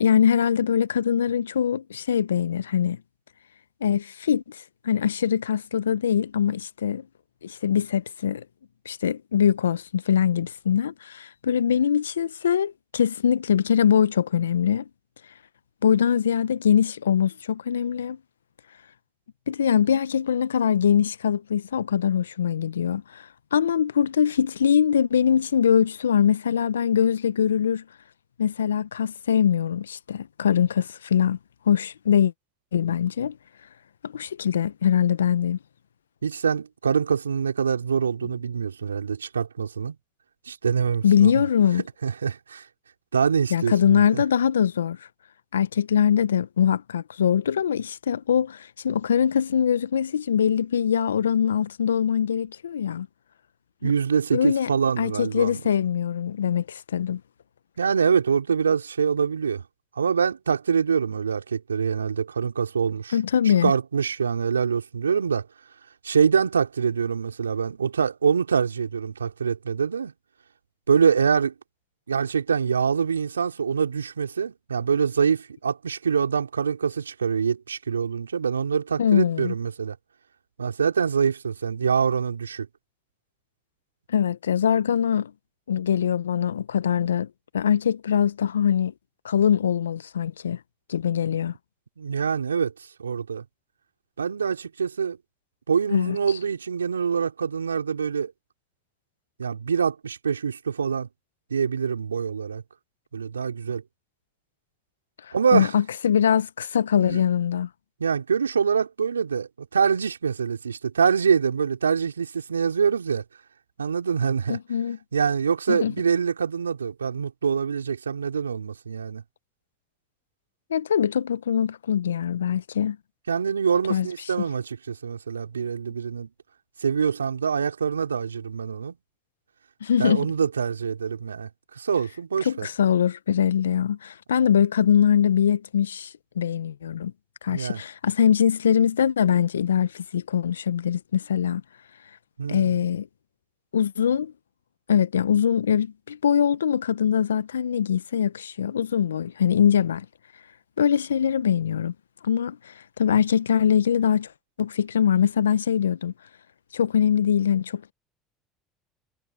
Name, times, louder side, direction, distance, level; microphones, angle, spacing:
voice 1, 0.0-3.0 3.8-7.0 7.4-8.4 8.8-14.9 15.8-18.2 19.5-23.2 23.5-27.8 28.4-31.4 31.7-32.3 32.7-33.4 34.0-35.6 41.0-41.8 43.5-45.0 45.5-53.1 53.8-53.9 54.3-54.7 55.0-57.2 63.1-63.7 79.0-79.5 84.1-85.3 85.7-87.3 87.5-88.9 89.2-90.6 90.9-91.5 95.9-96.2 105.5-107.7 114.5-115.0 115.7-115.9 120.7-123.0 123.9-124.1 129.8-130.3 132.4-137.1 137.4-141.6 142.5-143.1 143.7-144.3 144.9-150.0 150.8-151.9 152.2-152.7 153.0-154.3 154.6-156.1 156.7-157.9, left 8 dB, 85° left, 1.1 m, -22 dB
voice 2, 36.2-40.0 40.5-41.3 42.0-42.6 43.1-44.2 53.8-55.6 57.8-59.6 60.0-63.2 63.4-65.5 66.0-70.1 70.9-71.5 72.1-80.0 80.6-82.7 92.0-92.7 93.0-93.4 94.2-95.2 95.7-98.3 99.4-101.1 101.5-102.6 103.1-103.8 105.3-105.7 107.0-107.2 108.0-113.2 113.8-114.6 115.1-119.2 123.3-126.3 126.8-129.0 130.0-131.5 131.8-132.7 137.5-137.8 142.4-142.8, right 6 dB, 85° right, 4.7 m, -25 dB
figure-of-eight pair, 70°, 0 cm